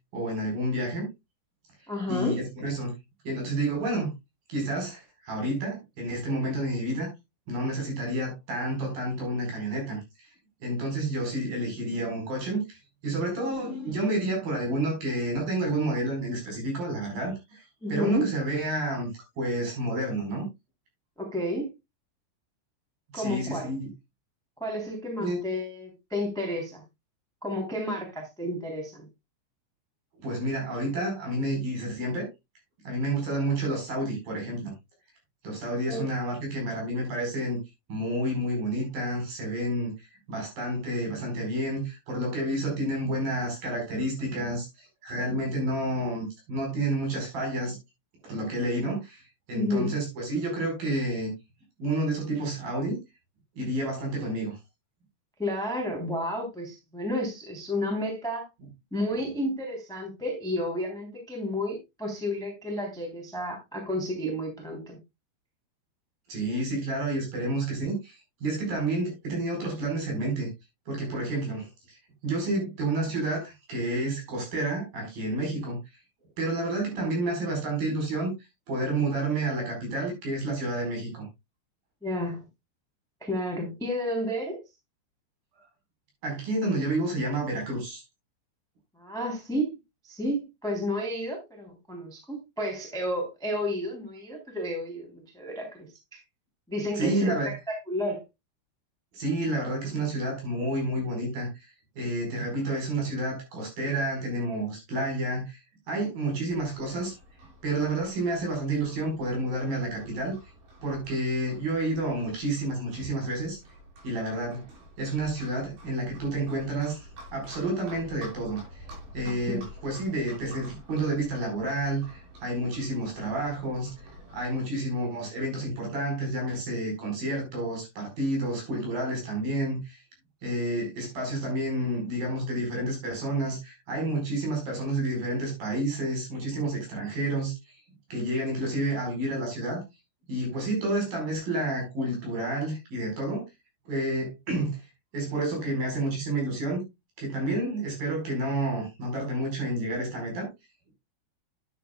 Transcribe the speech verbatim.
o en algún viaje, Ajá. y es por eso. Y entonces digo, bueno, quizás ahorita, en este momento de mi vida, no necesitaría tanto, tanto una camioneta. Entonces yo sí elegiría un coche y sobre todo yo me iría por alguno que no tengo algún modelo en específico, la verdad, pero uno que Ujú. se vea pues moderno, ¿no? Okey. Sí, ¿Cómo sí, cuál? sí. ¿Cuál es el que más Eh, te te interesa? ¿Cómo qué marcas te interesan? Pues mira, ahorita a mí me, y desde siempre, a mí me han gustado mucho los Audi, por ejemplo. Los Audi es una marca que me- a mí me parecen muy, muy bonitas, se ven bastante, bastante bien. Por lo que he visto, tienen buenas características, realmente no, no tienen muchas fallas, por lo que he leído. Ujú. Entonces, pues sí, yo creo que uno de esos tipos Audi iría bastante conmigo. Claro, wow, pues bueno, es, es una meta muy interesante y obviamente que muy posible que la llegues a, a conseguir muy pronto. Sí, sí, claro, y esperemos que sí. Y es que también he tenido otros planes en mente, porque, por ejemplo, yo soy de una ciudad que es costera aquí en México, pero la verdad que también me hace bastante ilusión poder mudarme a la capital, que es la Ciudad de México. Ya, claro. ¿Y de dónde eres? Aquí donde yo vivo se llama Veracruz. Ah, sí, sí, pues no he ido, pero conozco. Pues he, o- he oído, no he ido, pero he oído mucho de Veracruz. Dicen que es Sí, la, ve- espectacular. sí, la verdad que es una ciudad muy, muy bonita. Eh, te repito, es una ciudad costera, tenemos playa, hay muchísimas cosas, pero la verdad sí me hace bastante ilusión poder mudarme a la capital, porque yo he ido muchísimas, muchísimas veces y la verdad es una ciudad en la que tú te encuentras absolutamente de todo. Eh, Ujú. pues sí, de- desde el punto de vista laboral, hay muchísimos trabajos, hay muchísimos eventos importantes, llámese conciertos, partidos, culturales también, eh, espacios también, digamos, de diferentes personas. Hay muchísimas personas de diferentes países, muchísimos extranjeros que llegan inclusive a vivir a la ciudad. Y pues sí, toda esta mezcla cultural y de todo, eh, es por eso que me hace muchísima ilusión, que también espero que no, no tarde mucho en llegar a esta meta,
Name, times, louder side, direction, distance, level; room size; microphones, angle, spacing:
voice 1, 0.1-1.1 2.1-2.9 3.2-4.1 4.5-7.1 7.5-10.0 10.6-19.1 19.4-20.5 23.1-23.9 25.2-25.4 30.2-32.3 32.8-34.7 35.4-37.6 37.9-47.8 48.2-49.2 49.5-51.3 51.8-53.0 53.6-54.6 66.3-70.5 70.9-72.0 72.2-75.8 76.4-78.3 78.7-81.3 86.2-88.0 96.9-97.5 99.1-101.7 102.0-105.6 105.9-107.1 107.6-110.4 110.8-113.6 114.0-114.7 115.0-118.6 119.1-123.9 124.3-130.0 130.4-137.7 138.1-139.8 140.3-143.4 143.9-144.8 145.1-146.8 147.2-150.5, right 1 dB, 45° right, 5.8 m, -30 dB
voice 2, 1.9-2.3 17.8-18.2 21.2-21.7 23.1-23.7 24.6-26.8 27.4-29.1 35.9-36.1 49.5-49.9 55.4-58.5 58.9-65.0 82.0-82.4 83.2-84.6 89.0-89.7 90.0-95.8 96.1-96.2 96.7-98.2 119.2-119.6, left 1 dB, ahead, 1.6 m, -31 dB
Livestock farm animals working animals, 106.5-124.6, equal, 60° right, 8.0 m, -49 dB
10.0 x 10.0 x 2.2 m
omnidirectional pair, 5.9 m